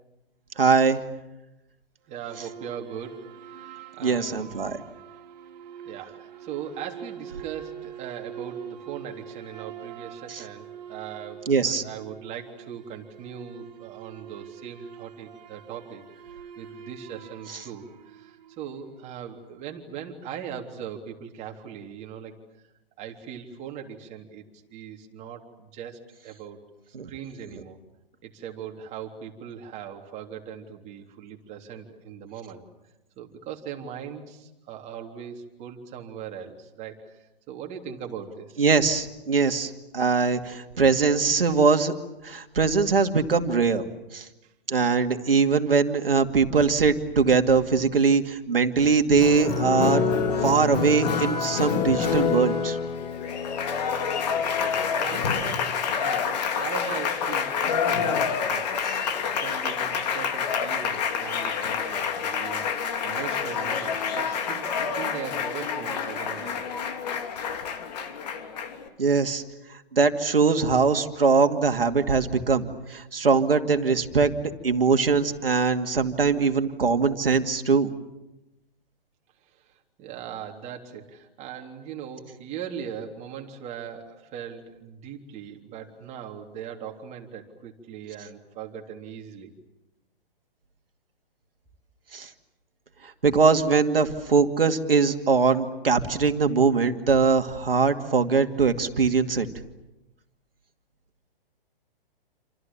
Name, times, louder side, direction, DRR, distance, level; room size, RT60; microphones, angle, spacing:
voice 1, 0.6-1.0 4.0-4.8 10.3-10.4 11.5-11.8 26.9-27.1 38.6-41.9 42.2-43.8 44.1-44.2 44.7-50.0 50.4-52.8 69.0-69.4 69.9-74.3 74.6-77.9 92.1-92.3 93.2-99.5, right 5 dB, 70° right, 7 dB, 2.5 m, -22 dB
voice 2, 2.1-4.5 5.9-16.0 16.6-22.3 23.0-24.4 24.7-26.6 27.1-27.8 28.2-32.6 33.2-37.1 37.5-38.6 44.4-44.5 54.6-58.8 59.2-66.8 79.6-89.5, right 8 dB, 25° right, 2 dB, 3.5 m, -39 dB
sound 1, 2.1-18.7, right 9 dB, 45° right, 2.5 m, -44 dB
Applause, 49.2-68.9, left 6 dB, 45° left, 2.9 m, -27 dB
28.0 x 27.5 x 7.4 m, 0.95 s
figure-of-eight pair, 120°, 29 cm